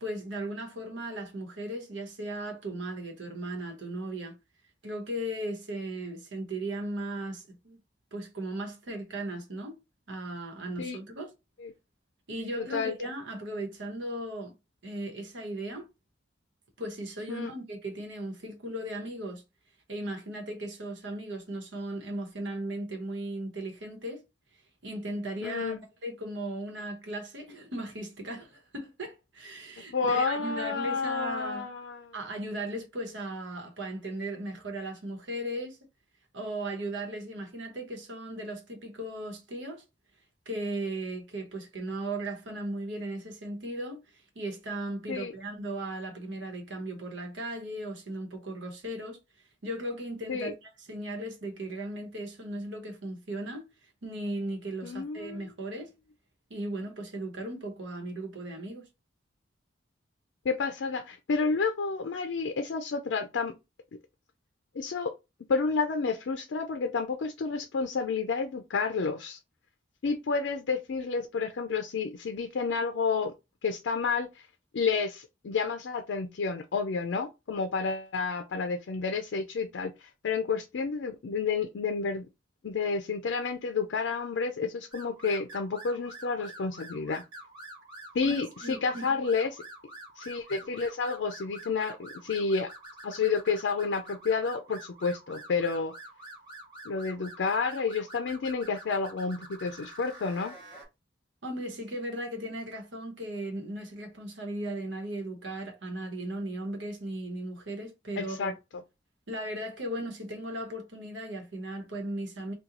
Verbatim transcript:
pues de alguna forma las mujeres, ya sea tu madre, tu hermana, tu novia, creo que se sentirían más, pues como más cercanas, ¿no? A, a Sí, nosotros. sí, Y yo creo que total. ya aprovechando eh, esa idea, pues si soy un Mm, hombre que tiene un círculo de amigos e imagínate que esos amigos no son emocionalmente muy inteligentes, intentaría mm. darle como una clase magistral de ayudarles a, ¡Buah! a ayudarles pues a, pues, a entender mejor a las mujeres o ayudarles, imagínate que son de los típicos tíos que, que pues que no razonan muy bien en ese sentido y están Sí, piropeando a la primera de cambio por la calle o siendo un poco groseros. Yo creo que sí. intentaría enseñarles de que realmente eso no es lo que funciona ni, ni que los hace Mm. mejores y bueno, pues educar un poco a mi grupo de amigos. Qué pasada. Pero luego, Mari, esa es otra. tam- Eso, por un lado, me frustra porque tampoco es tu responsabilidad educarlos. Sí puedes decirles, por ejemplo, si, si dicen algo que está mal, les llamas la atención, obvio, ¿no? Como para, para defender ese hecho y tal. Pero en cuestión de, de, de en ver- de sinceramente educar a hombres, eso es como que tampoco es nuestra responsabilidad. Sí, sí cazarles, sí decirles algo, si dicen, a- si has oído que es algo inapropiado, por supuesto, pero lo de educar, ellos también tienen que hacer algo, un poquito de su esfuerzo, ¿no? Hombre, sí que es verdad que tienes razón que no es responsabilidad de nadie educar a nadie, ¿no? Ni hombres ni, ni mujeres, pero Exacto. la verdad es que, bueno, si tengo la oportunidad y al final, pues mis amigos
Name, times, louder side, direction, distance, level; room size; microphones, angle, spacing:
voice 1, 0.0-4.4 4.8-7.8 8.1-9.7 10.1-11.3 12.3-14.5 14.8-15.9 16.8-19.4 19.9-24.2 24.8-31.7 32.1-35.8 36.3-39.8 40.5-44.0 44.3-49.2 49.6-53.6 54.0-55.9 56.5-58.9 88.2-88.3 88.6-89.0 101.4-108.5 109.3-112.5, right 1 dB, 85° right, 1.0 m, -37 dB
voice 2, 12.6-12.9 17.3-17.5 25.4-25.8 29.9-32.1 45.1-45.3 50.3-50.5 54.8-55.5 60.4-63.6 64.7-65.1 65.5-69.4 70.0-73.3 73.6-74.5 74.7-82.3 82.6-87.2 88.1-89.6 90.2-92.7 93.0-95.9 96.9-100.5 108.2-108.5, left 4 dB, 75° left, 0.4 m, -30 dB
sound 1, 84.9-100.8, right 1 dB, 25° right, 1.1 m, -47 dB
2.9 x 2.3 x 3.7 m
head